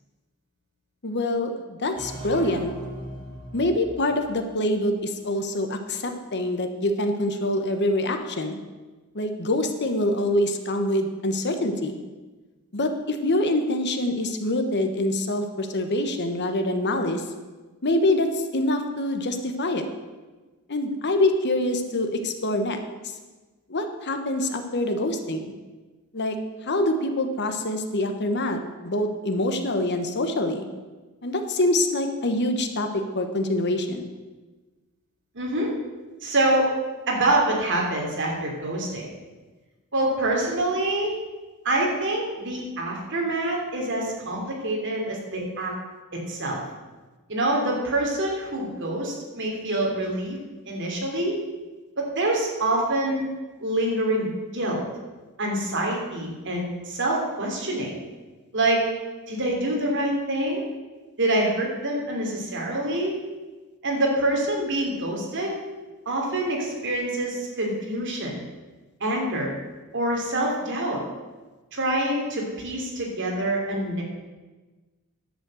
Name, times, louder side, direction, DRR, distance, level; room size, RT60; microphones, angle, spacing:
voice 1, 1.0-2.7 3.5-8.6 9.1-12.0 12.7-17.2 17.8-19.9 20.7-22.8 23.7-25.5 26.1-26.4 26.7-30.7 31.2-32.9 33.1-34.1, left 1 dB, 50° left, 6 dB, 1.2 m, -25 dB
sound 1, 2.0-5.5, equal, 5° right, 4.3 m, -40 dB
voice 2, 35.3-35.7 36.2-36.7 37.1-39.1 39.9-41.1 41.6-45.7 46.1-46.6 47.3-50.4 50.7-51.4 52.0-53.2 53.6-54.8 55.4-57.9 58.5-58.8 59.3-60.6 61.2-63.2 63.8-65.6 66.0-68.4 69.0-69.5 69.9-71.0 71.7-74.0, right 1 dB, 55° right, -1 dB, 3.1 m, -26 dB
10.5 x 7.6 x 7.7 m, 1.2 s
head